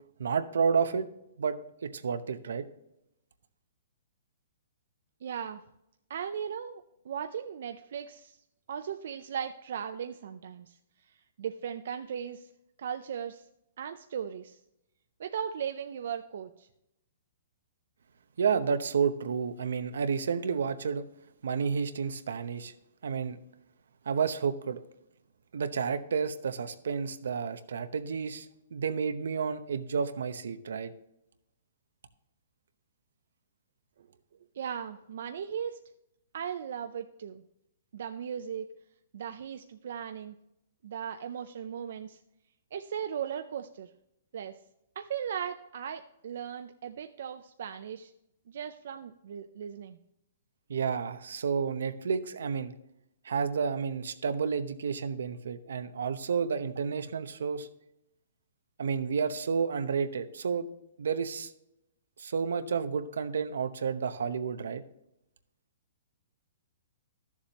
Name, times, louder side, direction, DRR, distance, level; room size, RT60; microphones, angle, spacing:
voice 1, 0.2-1.0 1.4-2.7 18.4-21.1 21.4-22.7 23.0-23.4 24.1-24.8 25.5-30.9 50.7-52.7 53.2-57.7 58.8-60.7 61.0-61.5 62.2-64.8, right 6 dB, 80° right, 10 dB, 0.8 m, -31 dB
voice 2, 5.2-5.6 6.1-8.4 8.7-10.8 11.4-12.5 12.8-13.4 13.8-14.6 15.2-16.7 34.0-34.1 34.5-35.8 36.3-37.4 37.9-38.7 39.1-40.4 40.8-42.2 42.7-43.9 44.3-44.5 45.0-48.1 48.5-50.0, right 8 dB, 65° right, 7 dB, 0.5 m, -37 dB
12.5 x 7.2 x 3.0 m, 0.84 s
hypercardioid pair, 160°, 0 cm